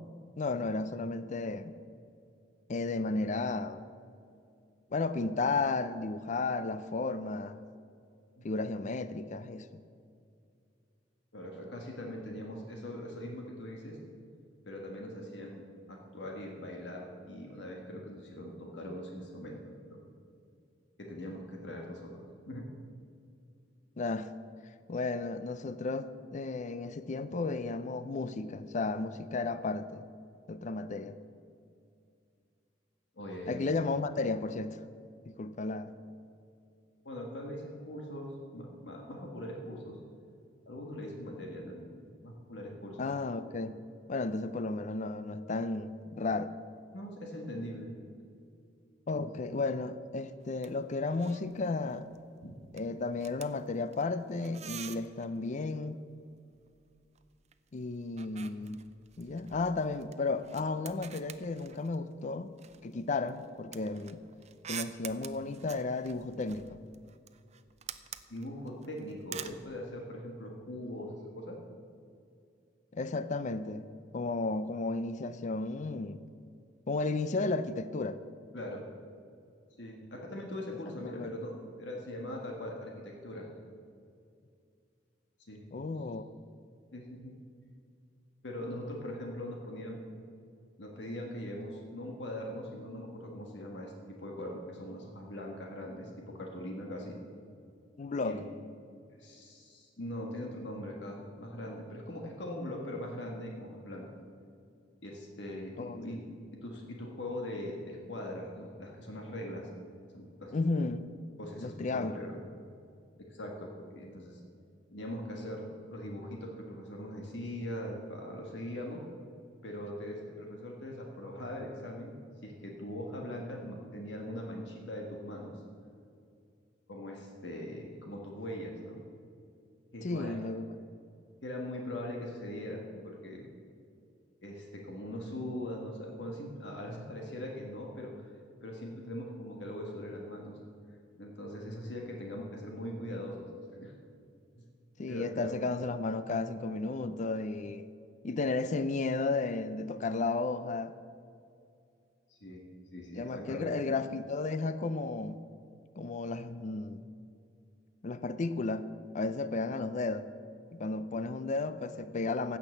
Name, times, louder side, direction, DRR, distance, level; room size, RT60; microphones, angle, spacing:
voice 1, 0.4-1.8 2.7-3.8 4.9-7.6 8.4-9.8 24.0-24.3 24.9-30.0 30.5-31.2 33.4-34.8 35.3-35.9 43.0-43.8 44.1-46.5 49.1-52.1 52.7-56.0 57.7-58.8 59.2-62.5 62.8-64.2 64.7-66.8 72.9-73.9 74.1-76.2 76.9-78.2 81.0-81.3 85.7-86.3 98.0-98.4 105.8-106.2 110.5-111.1 111.6-112.1 130.0-130.7 145.0-147.9 148.2-150.9 153.1-155.4 156.0-157.0 158.0-158.9 159.1-160.3 160.7-162.6, left 3 dB, 40° left, 13 dB, 0.5 m, -33 dB
voice 2, 11.3-14.0 14.7-15.6 15.9-19.6 19.9-20.0 21.0-22.7 33.2-33.6 37.0-40.0 40.7-41.9 42.2-43.0 46.9-47.9 52.4-52.6 68.3-71.1 71.4-71.6 78.5-78.9 79.8-83.5 85.4-85.7 86.9-87.3 88.4-90.0 90.8-93.9 94.2-97.2 98.2-98.4 99.1-104.1 105.0-106.3 106.5-109.6 110.1-110.5 111.4-112.4 113.2-114.4 114.9-119.0 119.6-122.1 122.4-125.6 126.9-129.0 129.9-130.4 131.4-133.5 134.4-138.1 138.6-140.5 141.2-143.4 143.8-143.9 144.6-144.7 145.1-145.5 152.4-152.6 152.9-153.7, left 1 dB, 70° left, 0 dB, 1.6 m, -41 dB
sound 1, 50.4-50.7 51.0-51.6 51.8-52.2 52.5-55.4 56.5-57.6 57.9-62.1 62.6-69.6, right 9 dB, 40° right, 0.5 m, -47 dB
15.5 x 5.9 x 7.2 m, 2.4 s
head